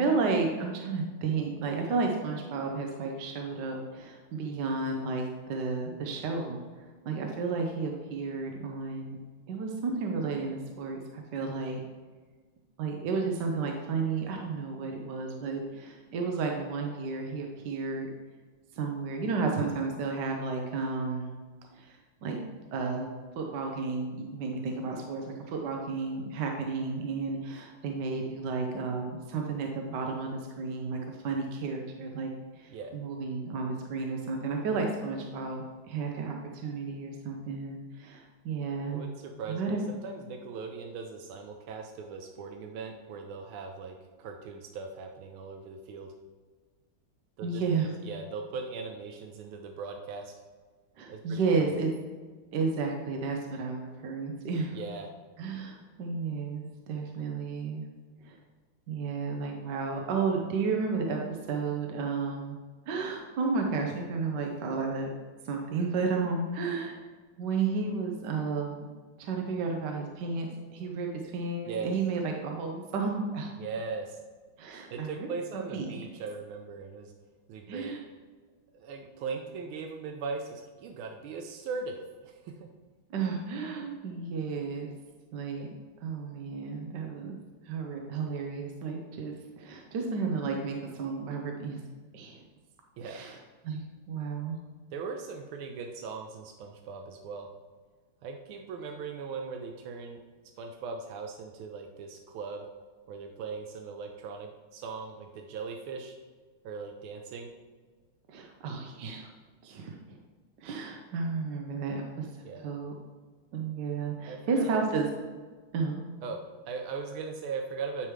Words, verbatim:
feel like I'm trying to think, like, I feel like SpongeBob has, like, showed up beyond, like, the the show. Like, I feel like he appeared on it was something related to sports, I feel like. Like, it was just something, like, funny, I don't know what it was, but it was, like, one year he appeared somewhere. You know how sometimes they'll have, like, um, like, a football game y made me think about sports, like a football game happening, and they may do, like, um, something at the bottom of the screen, like a funny character, like, Yeah. moving on the screen or something. I feel like SpongeBob had the opportunity or something. It Yeah. wouldn't surprise Might me. have Sometimes Nickelodeon does a simulcast of a sporting event where they'll have, like, cartoon stuff happening all over the field. They'll just Yeah. use yeah, they'll put animations into the broadcast. It's pretty Yes, funny. ex exactly, that's what I'm referring to. Yeah. Yes, definitely. Yeah, like, wow. Oh, do you remember the episode, um oh my gosh, I kinda, like, thought of it something, but, um, when he was, um, trying to figure out about his pants, he ripped his pants, and he Yes. made, like, a whole song about Yes. It "I took ripped place my on the beach, I pants." remember, and it was it was great. Like, Plankton gave him advice, he's like, "You gotta be assertive." Yes, like, oh man, that was hila hilarious, like, just just for him to, like, make a song about ripping his pants. Yeah. Like, wow. There were some pretty good songs in SpongeBob as well. I keep remembering the one where they turn SpongeBob's house into, like, this club where they're playing some electronic song, like, the jellyfish are, like, dancing. Oh, yeah, yeah. I remember that Yeah. episode. Yeah. I His forgot house is uh-huh. Oh, I I was gonna say I forgot about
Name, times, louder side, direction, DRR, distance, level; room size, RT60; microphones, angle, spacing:
voice 1, 0.0-9.2 9.5-11.8 12.8-18.1 18.7-21.4 21.7-22.4 22.7-23.1 23.4-39.0 39.5-39.8 47.4-47.9 51.0-51.9 52.5-54.8 55.4-57.9 58.2-58.4 58.9-62.6 62.9-65.1 65.4-67.0 67.4-68.9 69.2-73.5 74.6-75.3 75.5-76.0 77.7-78.0 83.1-84.9 85.3-85.7 86.0-87.4 87.6-91.8 92.1-92.4 93.0-93.4 93.6-93.8 94.1-94.6 108.3-109.3 109.6-110.2 110.6-112.9 113.5-115.1 115.7-116.0, right 4 dB, 65° right, 2 dB, 1.2 m, -32 dB
voice 2, 38.9-46.1 47.4-50.3 51.1-51.7 54.7-55.1 71.7-71.9 73.6-74.2 74.9-77.1 77.5-77.9 78.7-82.7 93.0-93.2 94.9-97.5 98.2-100.2 100.6-102.7 103.1-106.1 106.6-107.5 112.4-112.7 114.2-114.8 116.2-116.4 116.7-118.1, right 4 dB, 90° right, 3 dB, 1.5 m, -39 dB
8.8 x 4.8 x 3.1 m, 1.4 s
omnidirectional pair, 2.2 m